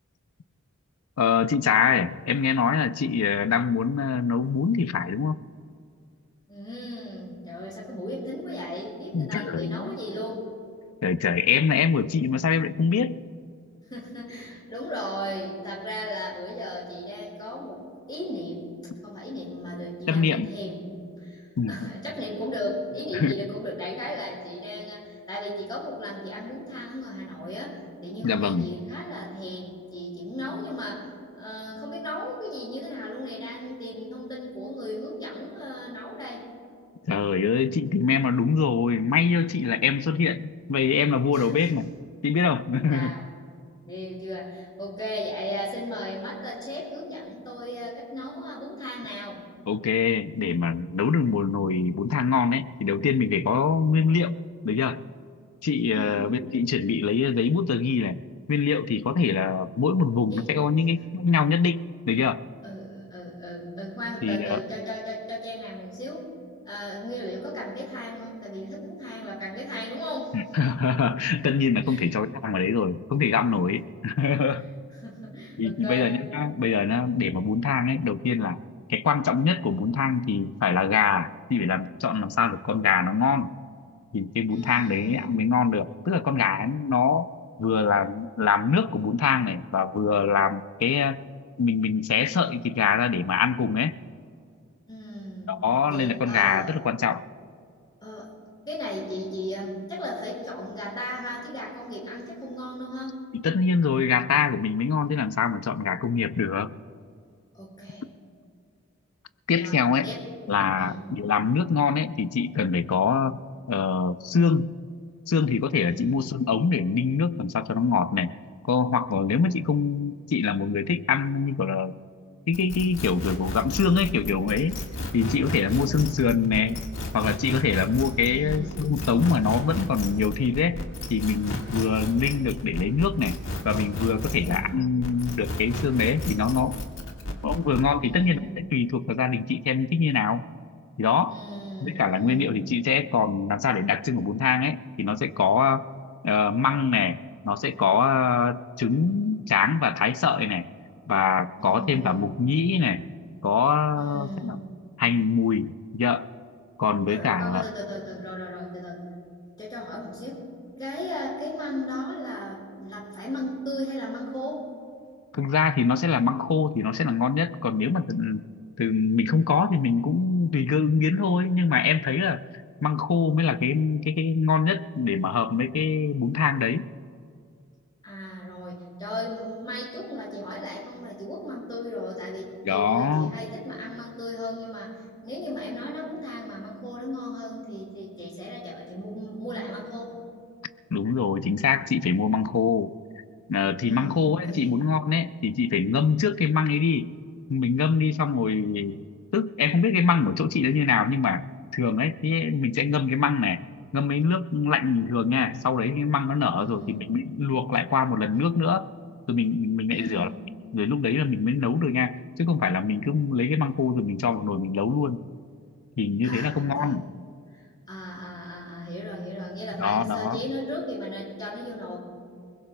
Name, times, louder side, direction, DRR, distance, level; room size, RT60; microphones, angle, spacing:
voice 1, 1.2-5.4 9.1-9.9 11.0-13.2 20.1-20.5 21.6-21.9 23.1-23.4 28.2-28.7 37.1-41.9 42.2-43.3 49.7-55.0 55.6-58.2 58.5-62.4 64.2-64.6 70.3-74.7 75.6-78.6 78.9-83.5 84.1-87.3 87.6-91.2 91.6-93.9 95.5-97.2 103.3-106.7 109.5-110.1 110.5-113.4 113.7-114.7 115.3-118.3 118.7-121.9 122.5-124.8 125.1-126.8 127.1-130.8 131.1-133.4 133.6-136.9 137.4-140.4 141.0-141.4 141.8-145.8 146.2-147.2 147.4-150.7 151.1-153.0 153.4-154.6 155.0-156.3 156.8-157.7 165.3-168.5 168.8-172.4 172.8-176.8 182.6-183.4 190.9-192.9 193.5-197.1 197.5-199.0 199.3-201.4 201.7-203.6 203.9-208.9 209.3-210.3 210.7-215.2 216.0-217.0 219.8-220.4, left 6 dB, 90° left, 14 dB, 0.5 m, -24 dB
voice 2, 6.5-10.4 13.9-18.7 19.0-31.1 31.3-36.4 41.3-41.7 42.9-43.3 43.8-49.4 55.9-56.3 60.3-60.5 62.6-66.3 66.6-70.4 71.9-72.1 73.6-73.7 75.0-76.1 84.5-85.3 94.9-95.6 95.9-96.7 98.0-98.3 98.7-103.2 107.5-108.0 109.5-110.2 110.8-111.0 115.9-116.2 125.6-126.0 128.2-128.9 134.3-135.0 138.0-138.6 141.3-142.7 151.6-152.3 154.0-154.7 157.1-159.0 159.6-160.5 160.8-164.7 178.0-185.0 185.2-190.1 193.8-194.8 206.6-207.1 209.9-210.4 216.2-217.0 217.5-222.0, left 1 dB, 20° left, -3 dB, 5.4 m, -35 dB
sound 1, 122.5-134.7 135.0-137.9, left 1 dB, 60° left, 1.7 m, -32 dB
29.0 x 20.5 x 2.2 m, 2.3 s
head